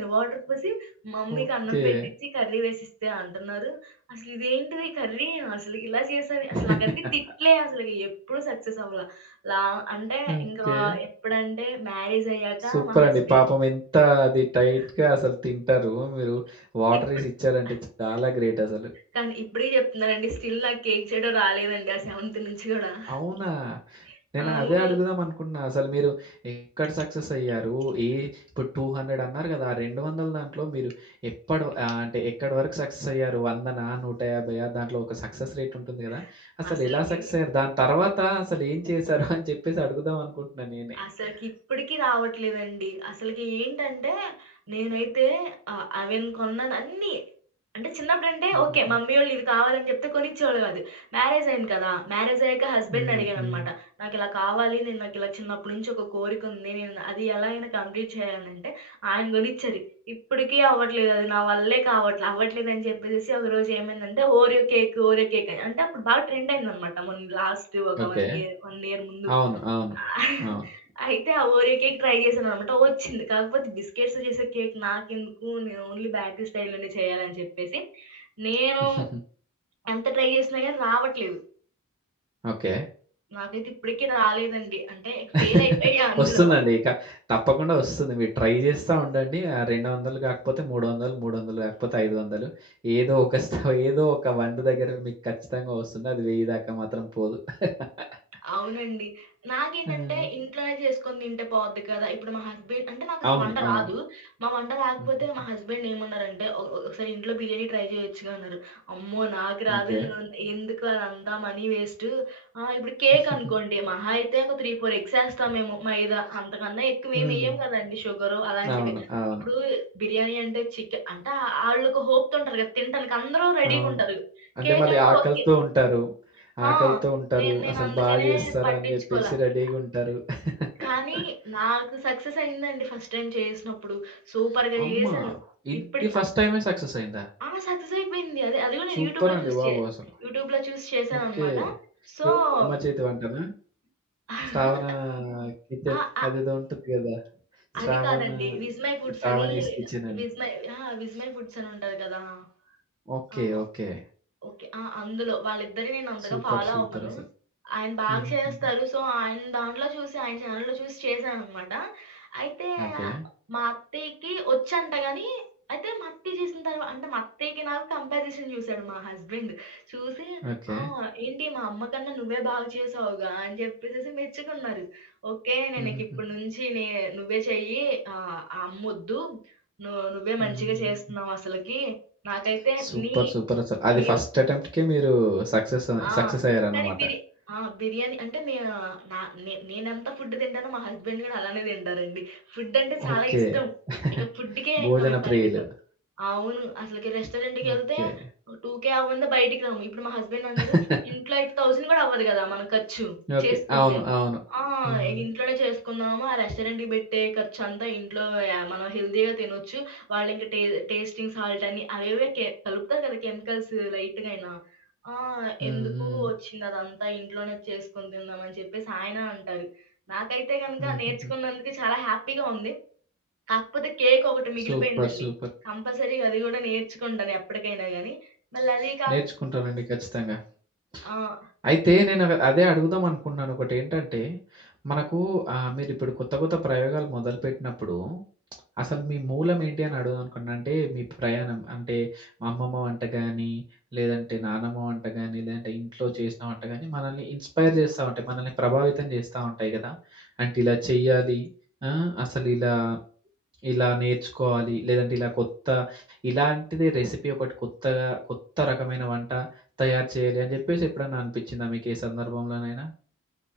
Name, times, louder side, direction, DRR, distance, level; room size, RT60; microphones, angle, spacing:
voice 1, 0.0-2.0 2.3-7.0 7.4-13.4 16.9-17.0 19.1-23.2 24.0-24.9 36.1-36.3 36.6-37.3 40.9-47.2 47.7-59.8 60.1-69.3 69.9-79.0 79.8-81.4 83.3-86.5 98.4-118.9 119.4-124.2 124.6-125.2 126.6-127.0 127.3-129.3 130.8-135.3 135.9-136.0 137.4-139.8 140.2-141.7 142.1-142.8 144.3-144.8 145.9-146.3 147.7-149.8 150.1-152.5 153.3-153.6 154.4-157.2 157.6-163.2 163.5-165.4 165.7-179.4 179.8-181.9 182.2-183.3 183.9-184.2 186.0-186.4 186.7-187.2 187.5-193.7 194.2-195.5 196.2-198.1 198.5-200.8 201.1-204.0 204.5-214.6 215.0-219.7 220.1-222.8 223.5-225.2 225.6-228.2 228.5-229.2 231.0-231.4, right 3 dB, 85° right, 4 dB, 0.8 m, -27 dB
voice 2, 1.3-2.1 6.5-6.8 10.3-11.0 12.7-18.9 23.1-24.0 24.3-41.0 52.9-53.7 68.0-68.4 69.3-69.9 70.4-70.6 82.4-82.9 85.3-85.7 86.2-97.7 99.9-100.3 103.2-103.9 105.0-105.1 109.7-110.1 117.1-117.5 118.6-119.4 123.6-124.0 124.6-126.1 126.6-130.7 131.1-131.2 134.8-135.3 135.7-137.3 139.0-139.9 141.1-141.7 142.2-143.5 144.5-146.0 146.2-147.2 147.7-148.6 149.2-150.2 153.1-154.0 156.3-156.4 156.7-157.1 158.1-158.3 162.8-163.2 170.4-170.9 175.8-176.2 180.4-180.9 182.8-187.1 193.0-193.6 193.9-194.2 194.8-195.7 197.6-198.1 200.6-201.0 203.3-203.4 203.7-204.4 204.8-205.3 215.6-216.3 220.8-221.3 224.7-225.3 229.1-230.4 230.9-231.1 231.6-238.2 238.8-243.6 243.9-251.5 251.8-253.0 253.6-257.5 257.8-258.2 258.6-259.5 259.8-262.9, right 1 dB, 25° right, 2 dB, 0.4 m, -26 dB
2.7 x 2.1 x 2.5 m, 0.41 s
head